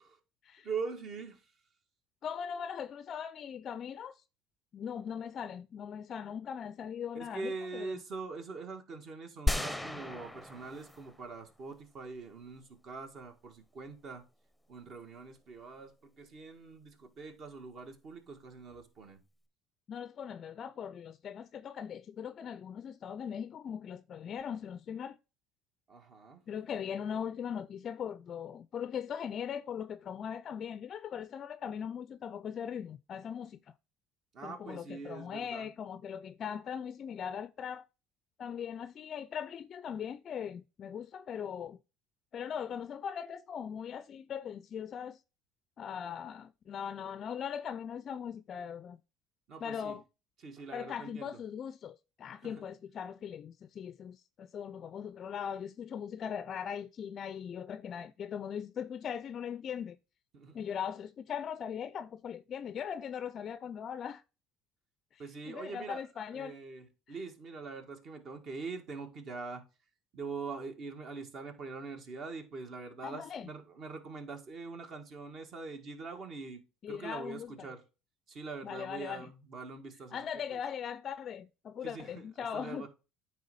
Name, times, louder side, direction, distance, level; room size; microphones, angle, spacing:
voice 1, 0.6-1.4 7.1-14.2 14.7-19.2 25.9-26.4 34.3-35.7 49.5-50.0 50.4-51.3 52.4-52.6 60.3-60.6 65.2-66.0 66.3-69.6 70.1-76.6 76.9-77.8 78.3-80.2 80.5-80.6 81.8-82.9, right 4 dB, 50° right, 1.6 m, -43 dB
voice 2, 2.2-4.2 4.7-7.9 19.9-25.2 26.5-33.7 34.4-37.9 38.4-41.8 42.3-45.2 45.8-49.0 49.6-50.0 50.7-60.0 60.5-64.2 65.1-66.6 73.0-73.5 76.8-77.7 78.6-79.3 80.1-82.9, left 8 dB, 45° left, 0.3 m, -40 dB
sound 1, 9.5-11.4 11.7-11.8, left 2 dB, ahead, 0.7 m, -34 dB
9.2 x 3.3 x 5.3 m
supercardioid pair, 80°, 0 cm